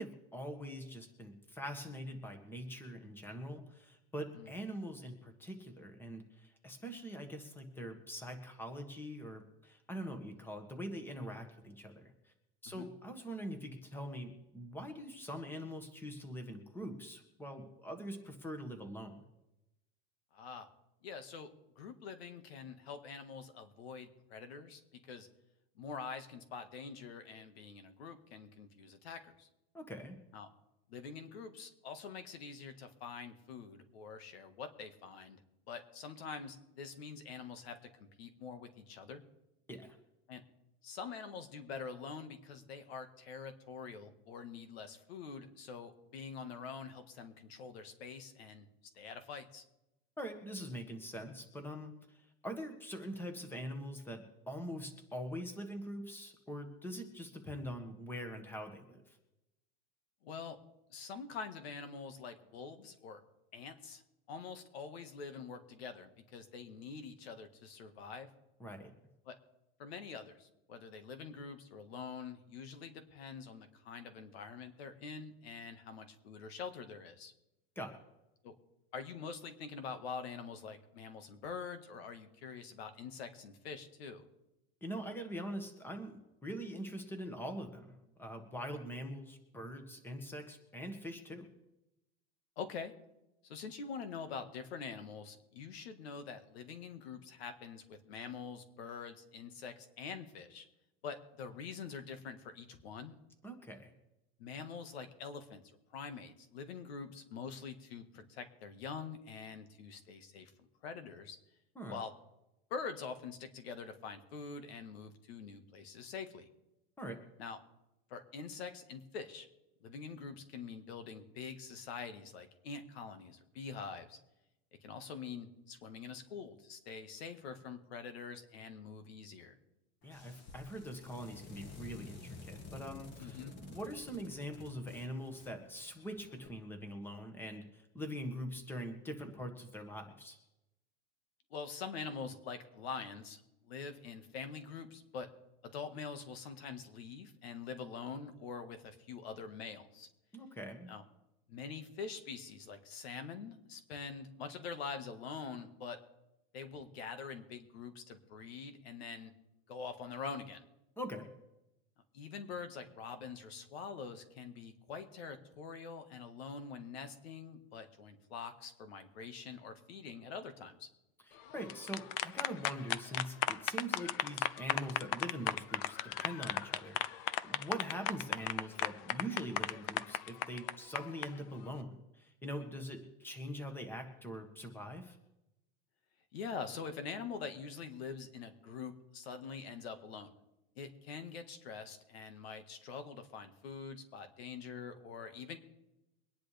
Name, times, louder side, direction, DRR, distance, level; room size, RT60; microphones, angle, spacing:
voice 1, 0.0-12.3 12.6-19.2 29.7-30.2 39.7-40.0 50.2-59.2 68.6-68.9 77.7-78.0 84.8-91.5 103.4-103.9 111.7-112.0 117.0-117.2 130.0-140.4 150.3-150.9 161.0-161.3 171.5-185.2, equal, 5° left, 6 dB, 1.7 m, -43 dB
voice 2, 20.3-20.7 21.0-21.5 21.7-25.3 25.7-29.5 30.3-30.5 30.9-35.4 35.7-39.2 40.3-40.4 40.8-48.7 48.9-49.6 60.2-60.6 60.9-63.2 63.5-64.0 64.3-68.3 69.2-69.3 69.8-77.3 78.4-78.5 78.9-84.2 92.6-92.9 93.4-100.7 101.0-103.2 104.4-105.6 105.9-111.4 111.9-112.1 112.7-116.5 117.4-117.6 118.1-119.5 119.8-124.2 124.8-129.5 133.2-133.6 141.5-145.3 145.6-150.1 150.9-151.0 151.5-156.0 156.5-159.3 159.7-160.6 162.1-170.9 186.3-190.3 190.8-195.6, left 5 dB, 85° left, 9 dB, 1.7 m, -45 dB
sound 1, 130.0-136.5, left 4 dB, 35° left, 1.9 m, -52 dB
clap des mains, 171.5-181.3, left 13 dB, 60° left, 0.7 m, -35 dB
23.5 x 10.0 x 3.4 m, 0.92 s
supercardioid pair, 140°, 31 cm